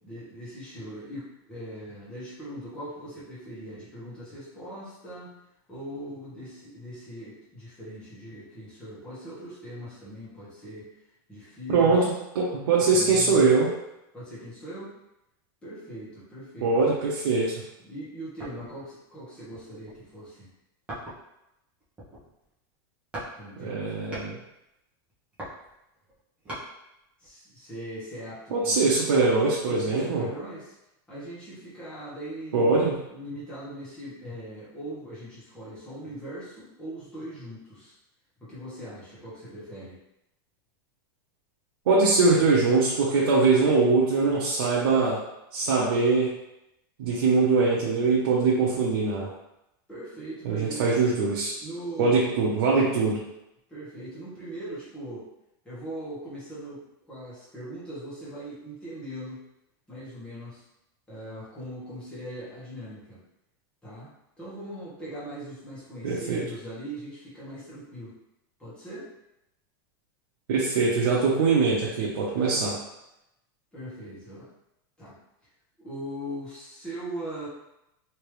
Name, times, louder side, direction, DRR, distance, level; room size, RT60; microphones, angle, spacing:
voice 1, 0.0-5.3 5.7-10.9 11.3-12.0 12.9-13.5 14.1-14.9 15.6-16.9 17.8-20.5 23.3-24.0 27.2-28.8 29.6-30.7 31.1-38.0 38.4-40.0 49.9-51.0 51.6-52.4 53.7-55.3 55.6-59.4 59.9-60.6 61.1-63.2 63.8-68.1 68.6-69.1 72.4-72.5 73.7-74.5 75.0-75.2 75.8-77.5, right 1 dB, 10° left, -10 dB, 1.3 m, -40 dB
voice 2, 11.7-13.8 16.6-17.6 23.6-24.4 28.5-30.3 32.5-33.0 41.9-45.2 45.5-46.4 47.0-49.3 50.4-51.6 52.0-53.2 66.0-66.4 70.5-72.8, right 4 dB, 85° right, -5 dB, 0.8 m, -22 dB
sound 1, 18.4-18.8 19.4-20.1 20.9-21.4 21.8-22.5 23.1-23.4 23.7-24.4 25.1-26.7 27.2-27.3, right 1 dB, 10° right, 1.1 m, -40 dB
3.3 x 2.9 x 3.2 m, 0.88 s
supercardioid pair, 165°, 12 cm